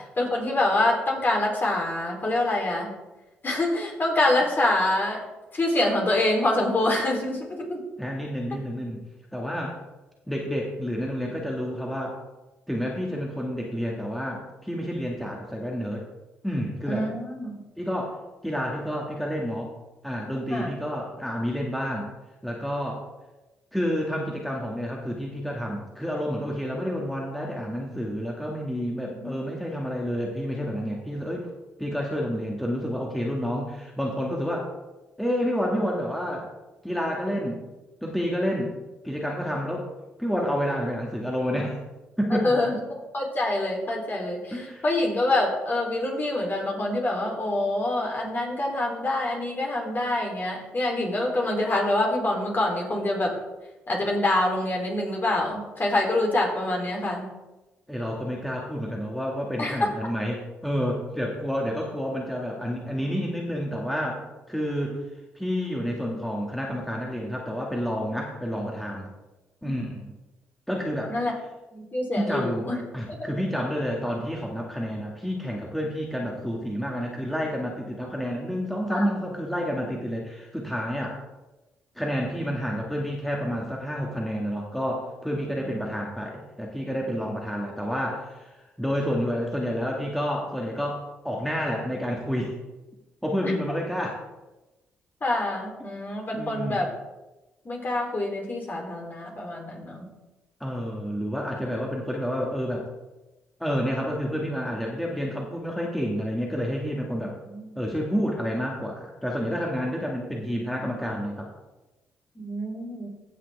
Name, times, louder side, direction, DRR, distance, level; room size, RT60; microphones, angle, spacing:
voice 1, 0.2-2.9 3.4-5.2 5.5-7.8 16.9-17.6 20.5-20.7 29.2-29.3 42.3-42.8 43.1-53.3 53.9-57.3 59.6-59.9 69.6-69.9 71.1-71.3 71.7-72.8 73.1-73.2 78.9-79.1 85.6-85.7 93.4-93.5 95.2-96.9 97.7-100.1 107.4-107.7 112.4-113.1, left 1 dB, 40° left, 0 dB, 3.5 m, -26 dB
voice 2, 8.0-9.0 9.3-9.8 10.3-12.2 12.7-16.0 16.4-17.1 17.8-18.2 18.4-19.7 20.0-22.1 22.4-23.0 23.7-31.5 31.8-34.7 35.2-36.5 36.8-37.6 38.0-38.7 39.0-39.9 40.2-41.8 42.2-42.8 44.5-44.8 57.9-64.2 64.5-65.0 65.4-69.1 69.6-70.1 70.7-71.3 72.1-81.2 82.0-88.5 88.8-92.6 93.2-94.2 96.3-96.8 100.6-102.9 103.6-107.3 107.8-111.5, equal, ahead, -1 dB, 1.9 m, -29 dB
16.0 x 5.9 x 3.5 m, 1.0 s
supercardioid pair, 50°, 5 cm